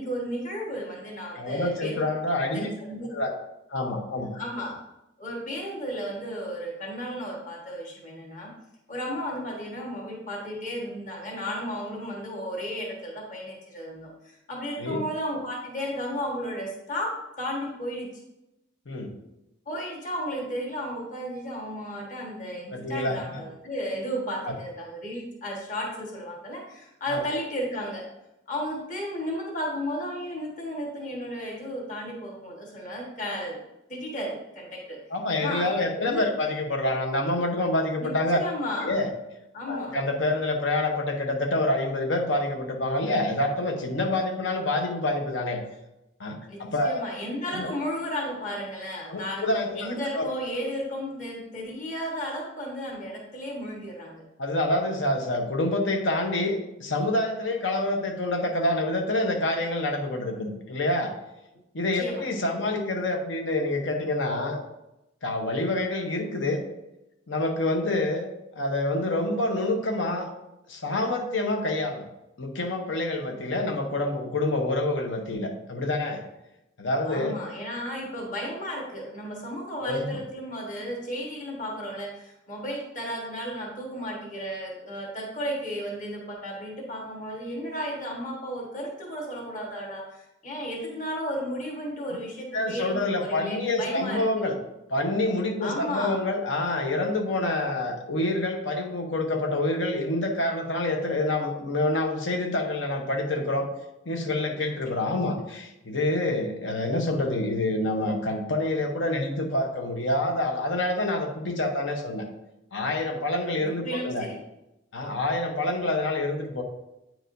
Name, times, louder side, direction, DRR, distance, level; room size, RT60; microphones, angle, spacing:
voice 1, 0.0-2.0 2.5-3.1 4.3-4.8 5.2-8.5 8.9-18.1 19.6-28.1 28.5-33.6 33.9-35.0 35.4-36.3 38.0-38.9 39.5-40.0 46.5-49.5 49.8-54.2 61.9-62.7 77.0-94.3 95.6-96.2 104.6-104.7 113.6-114.4, equal, 40° left, -2 dB, 1.3 m, -34 dB
voice 2, 1.3-2.7 3.1-3.3 3.7-4.3 14.8-15.0 18.9-19.1 22.7-23.4 27.1-27.2 35.1-38.4 38.8-39.1 39.7-45.6 46.2-47.0 47.5-47.7 49.1-50.3 54.4-61.1 61.7-64.6 65.2-66.6 67.3-68.3 68.5-70.3 70.7-72.1 72.4-76.2 76.8-77.4 79.8-80.2 92.5-94.6 94.9-103.7 104.1-112.2 112.7-114.2 114.9-116.6, left 2 dB, 75° left, 3 dB, 0.9 m, -27 dB
9.0 x 4.8 x 2.6 m, 0.91 s
head